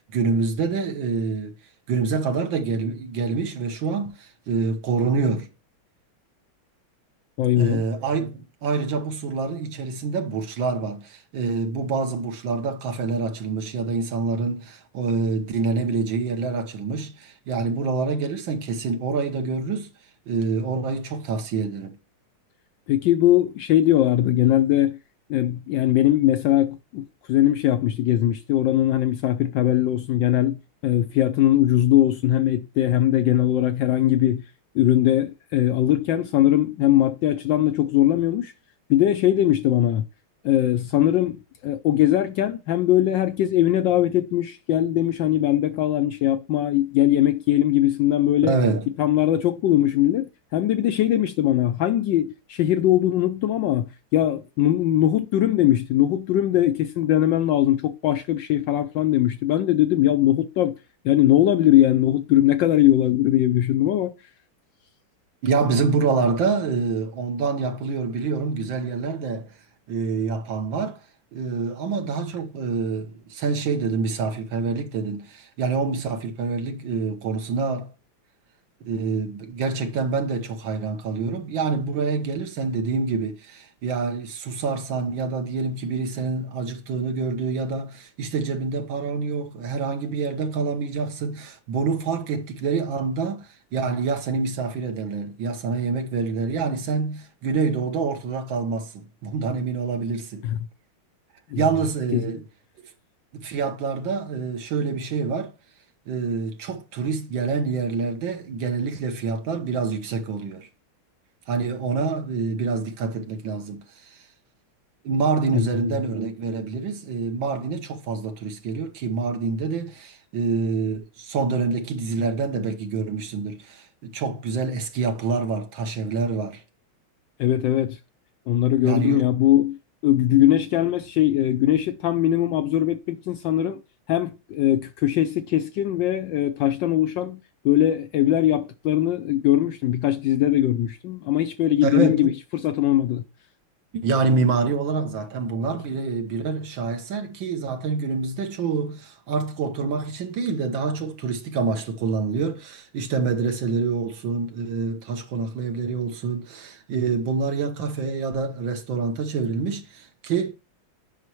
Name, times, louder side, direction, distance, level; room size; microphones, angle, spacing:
voice 1, 0.1-1.6 1.9-5.5 7.6-19.9 20.3-22.0 48.5-48.9 65.4-69.5 69.9-71.0 71.3-77.9 78.8-100.4 101.6-102.4 103.3-105.5 106.1-110.7 111.5-114.2 115.0-126.6 128.8-129.2 141.8-142.3 143.9-160.5, right 4 dB, 65° right, 1.7 m, -26 dB
voice 2, 7.4-7.8 22.9-25.0 25.3-30.6 30.8-34.4 34.7-38.5 38.9-40.0 40.4-48.5 49.0-60.8 61.0-64.1 100.4-100.6 101.5-101.6 102.1-102.3 115.5-116.0 127.4-128.0 128.5-129.8 130.0-133.8 134.1-143.2, left 13 dB, 75° left, 1.1 m, -20 dB
9.5 x 5.6 x 3.0 m
omnidirectional pair, 2.4 m